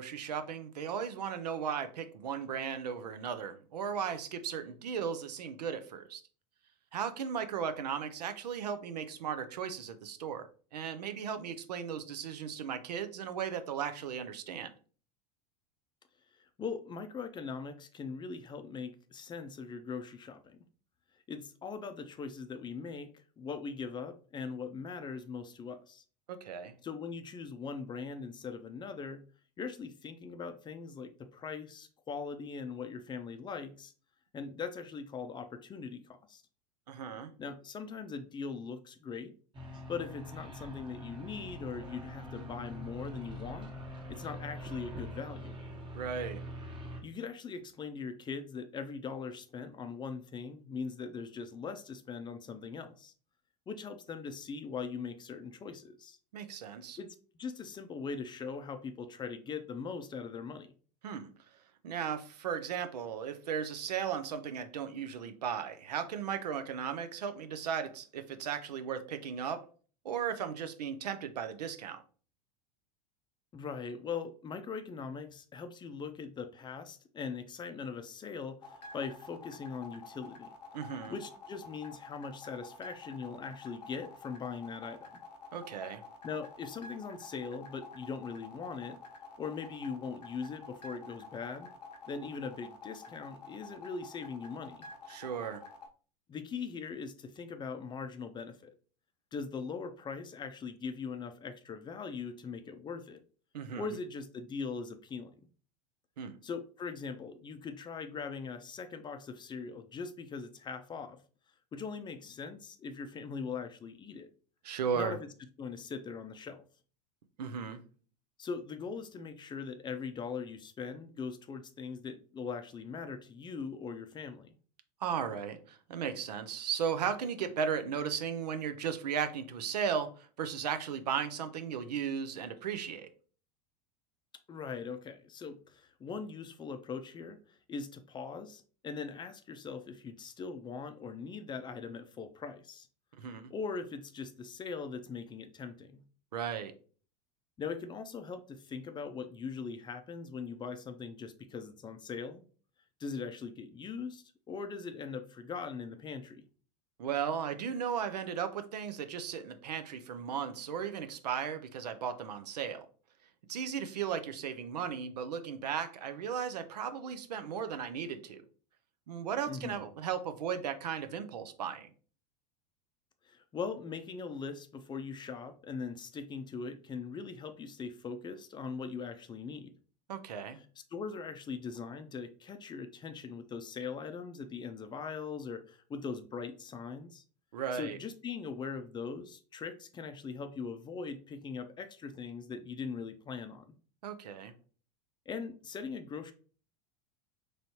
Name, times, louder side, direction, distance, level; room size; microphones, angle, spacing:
voice 1, 0.0-6.2 6.9-14.7 26.3-26.7 36.9-37.3 45.9-46.4 56.3-57.0 61.0-61.3 61.8-69.7 70.0-72.0 80.7-81.2 85.5-86.0 95.1-95.6 103.5-104.0 106.2-106.3 114.6-115.2 117.4-117.8 125.0-133.1 143.2-143.5 146.3-146.7 157.0-162.9 163.5-168.4 169.1-171.9 180.1-180.6 187.5-188.0 194.0-194.5, right 7 dB, 80° right, 0.5 m, -36 dB
voice 2, 16.4-20.6 21.3-26.0 26.8-29.2 29.6-33.9 34.3-36.0 36.3-36.4 37.4-39.3 39.9-43.7 44.1-45.5 47.0-53.1 53.7-56.2 57.0-57.1 57.4-60.7 73.5-80.5 81.1-85.1 86.2-89.0 89.4-91.7 92.1-94.9 96.3-98.8 99.3-103.2 103.8-105.4 106.4-111.2 111.7-114.3 114.9-115.3 115.6-116.6 118.4-124.5 134.5-142.9 143.2-146.0 147.6-152.4 153.0-156.4 169.5-169.9 173.3-179.7 180.5-180.6 180.9-187.2 187.7-193.7 195.3-196.3, left 5 dB, 20° left, 0.5 m, -41 dB
sound 1, 39.5-47.0, left 1 dB, 25° right, 1.1 m, -44 dB
sound 2, 78.6-95.9, left 4 dB, 90° left, 0.8 m, -49 dB
4.0 x 3.2 x 2.8 m
hypercardioid pair, 90°, 20 cm